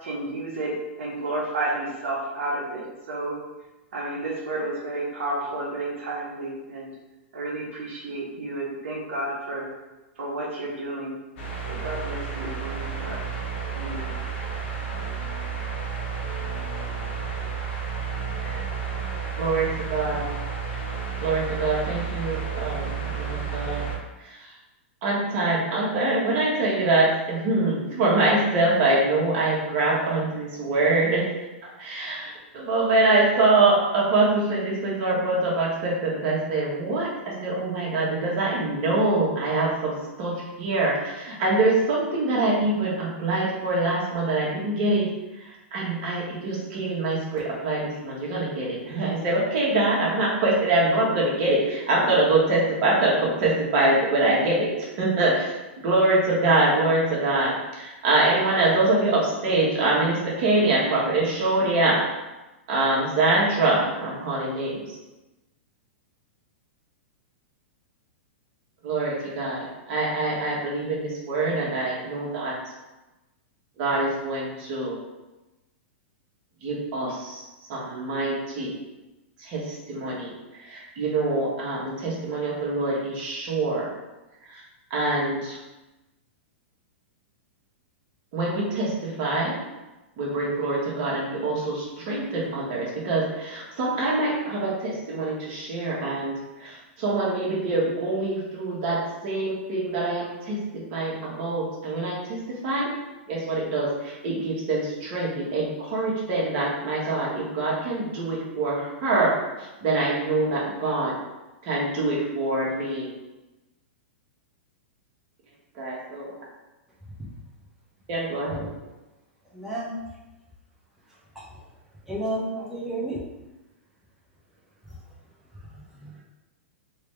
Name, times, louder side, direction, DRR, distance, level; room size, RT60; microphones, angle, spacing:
voice 1, 0.0-3.4 3.9-6.9 7.3-9.7 10.2-11.2 11.7-13.2 13.7-14.2, right 2 dB, 75° right, -3 dB, 1.0 m, -31 dB
sound 1, 11.4-24.0, right 6 dB, 65° left, 1.0 m, -31 dB
voice 2, 19.4-20.3 20.7-20.8 21.2-23.8 24.2-24.5 25.0-31.3 31.6-62.1 62.7-65.0 68.8-72.5 73.8-75.0 76.6-77.4 77.7-78.7 79.4-83.9 84.5-84.6 84.9-85.6 88.3-89.6 90.2-103.0 103.3-111.2 111.6-113.1 115.7-116.3 118.1-118.7, right 2 dB, 50° right, -5 dB, 1.5 m, -24 dB
voice 3, 119.5-119.9 121.3-121.4 122.1-123.2 125.7-126.2, right 1 dB, 5° right, -8 dB, 1.1 m, -32 dB
3.2 x 3.2 x 3.3 m, 1.1 s
hypercardioid pair, 120°, 7 cm